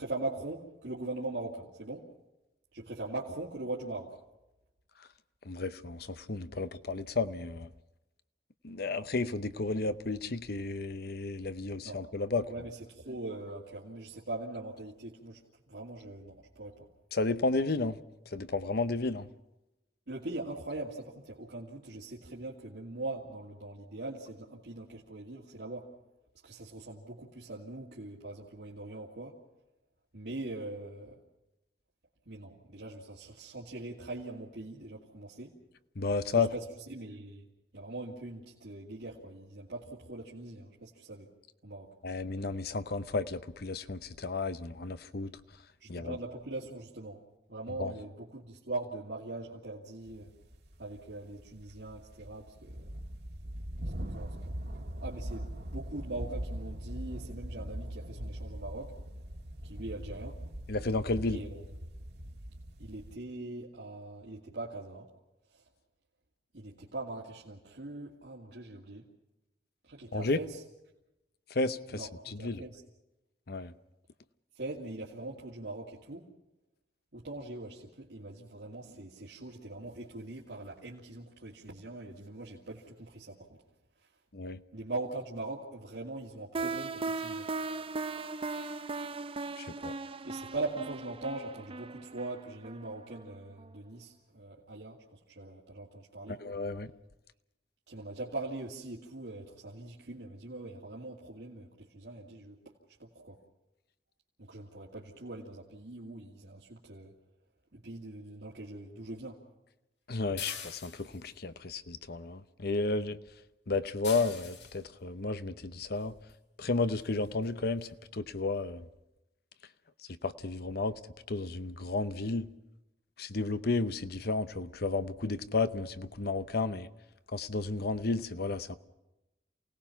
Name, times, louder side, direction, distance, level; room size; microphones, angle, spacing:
voice 1, 0.0-2.1 2.7-4.2 11.8-12.0 12.5-15.4 15.7-16.9 20.1-25.9 26.4-29.4 30.1-31.2 32.3-35.5 36.3-37.5 37.7-41.3 41.6-41.9 45.8-47.2 47.5-50.3 50.8-52.8 54.0-54.3 55.0-58.9 59.6-60.4 61.3-61.7 62.8-65.1 65.5-65.6 66.5-69.0 69.9-70.6 71.9-72.8 74.5-76.3 77.1-83.6 84.7-87.5 90.2-96.4 97.9-102.6 103.0-103.4 104.4-107.1 107.7-109.4, right 2 dB, 85° right, 2.4 m, -41 dB
voice 2, 5.5-7.7 8.6-12.5 17.1-18.0 18.3-19.3 36.0-36.5 42.0-45.3 45.9-46.1 47.8-47.9 60.7-61.4 70.1-70.4 71.5-71.8 72.3-72.6 73.5-73.7 84.3-84.6 89.6-89.9 96.4-96.9 110.1-113.2 113.7-116.1 116.6-118.9 120.2-121.0 121.3-122.5 123.2-126.9 127.3-128.8, left 3 dB, 65° left, 0.8 m, -32 dB
sound 1, 50.1-63.1, equal, 65° right, 1.7 m, -41 dB
sound 2, 86.5-93.3, right 3 dB, 35° right, 0.6 m, -38 dB
sound 3, 110.4-111.3 114.0-114.8 116.3-116.4 117.0-117.1 117.4-117.5 117.8-117.9, left 7 dB, 85° left, 1.9 m, -43 dB
28.5 x 18.0 x 5.8 m
head